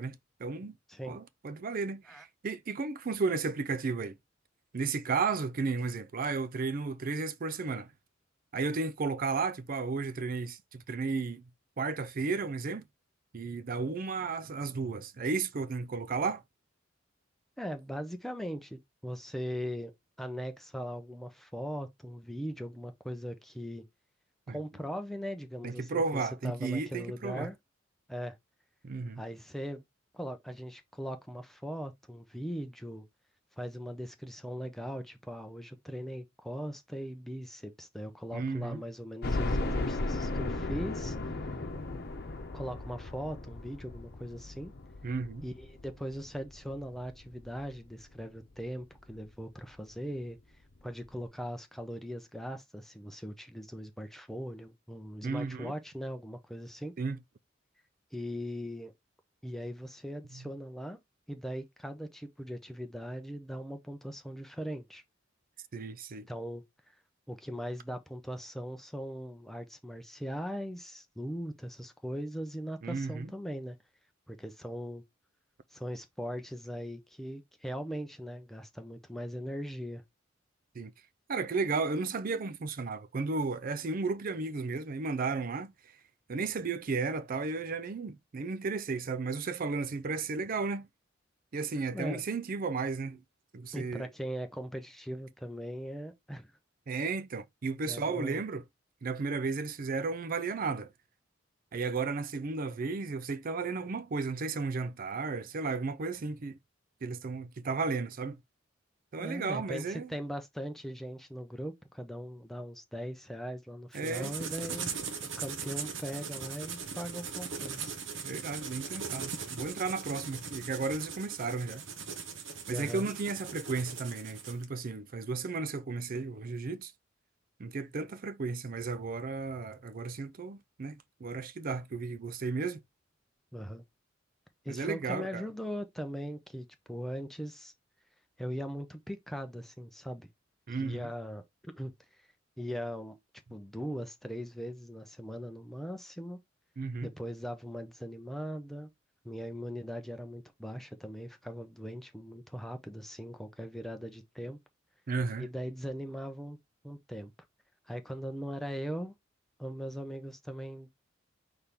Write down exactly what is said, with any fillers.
né? Então, Sim. ó, pode valer, né? E, e como que funciona esse aplicativo aí? Nesse caso, que nem um exemplo, ah, eu treino três vezes por semana. Aí eu tenho que colocar lá, tipo, ah, hoje eu treinei, tipo, treinei quarta-feira, um exemplo, e da uma às, às duas. É isso que eu tenho que colocar lá? É, basicamente, você anexa lá alguma foto, um vídeo, alguma coisa que comprove, né? Tem Digamos que assim, que você provar, tem que estava ir, naquele tem que provar. lugar. É, Uhum. aí você coloca, a gente coloca uma foto, um vídeo, faz uma descrição legal, tipo, ah, hoje eu treinei costa e bíceps, daí eu coloco lá Uhum. mais ou menos os exercícios que eu fiz, coloco uma foto, um vídeo, alguma coisa assim. Uhum. E depois você adiciona lá a atividade, descreve o tempo que levou para fazer, pode colocar as calorias gastas se você utiliza um smartphone, um Uhum. smartwatch, né? Alguma coisa assim. Sim. E, e aí você adiciona lá, e daí cada tipo de atividade dá uma pontuação diferente. Sei, sei. Então, o que mais dá pontuação são artes marciais, luta, essas coisas, e natação Uhum. também, né? Porque são São esportes aí que, que realmente, né, gasta muito mais energia. Sim. Cara, que legal. Eu não sabia como funcionava. Quando, é assim, um grupo de amigos mesmo, aí mandaram lá. Eu nem sabia o que era tal, e eu já nem, nem me interessei, sabe? Mas você falando assim, parece ser legal, né? E assim, é até um É, incentivo a mais, né? Se e para você... quem é competitivo também é, É, então. E o é pessoal, eu bom. lembro, que na primeira vez eles fizeram um valia nada. Aí agora na segunda vez, eu sei que tá valendo alguma coisa. Não sei se é um jantar, sei lá, alguma coisa assim que, que eles estão, que tá valendo, sabe? Então é É, de legal, mas repente, se é, tem bastante gente no grupo, cada um dá uns dez reais lá no é final, e daí o campeão pega lá e paga alguma coisa. verdade, bem pensado. Vou entrar na próxima, porque agora eles já começaram já. Mas é que eu Aham. não tinha essa frequência também, né? Então, tipo assim, faz duas semanas que eu comecei o jiu-jitsu, não tinha tanta frequência, mas agora, agora sim eu tô, né? Agora acho que dá, que eu vi que gostei mesmo. Aham. Mas Isso é foi o que me legal, cara. ajudou também, que, tipo, antes eu ia muito picado, assim, sabe? Uhum, Ia Ia, tipo, duas, três vezes na semana no máximo. uhum, Depois dava uma desanimada. Minha imunidade era muito baixa também, ficava doente muito rápido, assim, qualquer virada de tempo. E uhum. daí desanimava um, um tempo. Aí quando não era eu, os meus amigos também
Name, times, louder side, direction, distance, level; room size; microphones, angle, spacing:
voice 1, 0.0-0.8 1.1-4.2 4.7-7.9 8.5-11.4 11.8-12.9 13.3-16.4 24.5-24.6 25.6-27.5 28.8-29.2 38.3-38.8 45.0-45.4 55.2-55.7 57.0-57.2 60.3-60.5 65.7-66.3 72.8-73.3 80.7-80.9 81.3-85.7 86.3-90.9 91.5-93.2 93.5-94.1 96.9-98.6 99.0-100.9 101.7-106.6 107.0-108.4 109.1-110.1 113.9-114.3 118.2-121.8 122.7-126.9 127.6-132.8 134.7-135.4 140.7-141.0 146.8-147.1 155.1-155.5, right 4 dB, 50° right, 0.5 m, -34 dB
voice 2, 17.6-19.9 20.2-23.8 24.5-27.6 28.1-28.4 29.2-29.8 30.1-33.0 33.6-41.2 42.5-44.7 45.4-50.4 50.8-56.9 58.1-58.9 59.4-61.0 61.3-65.0 66.3-66.6 67.3-73.8 74.3-75.0 75.7-80.0 91.9-92.2 93.7-96.5 97.8-98.4 109.2-114.9 115.4-117.9 122.7-123.1 133.5-133.8 134.6-137.7 138.4-140.3 140.7-141.9 142.6-143.2 143.5-146.4 147.0-148.9 149.2-154.6 155.4-156.6 156.8-157.3 157.9-159.1 159.6-160.9, equal, ahead, 0.7 m, -40 dB
sound 1, 39.2-48.1 48.6-48.7 49.1-49.2 50.4-50.5 50.8-50.9, left 2 dB, 55° left, 1.0 m, -36 dB
sound 2, 113.9-124.7, right 6 dB, 75° right, 0.9 m, -40 dB
4.3 x 3.3 x 3.5 m
head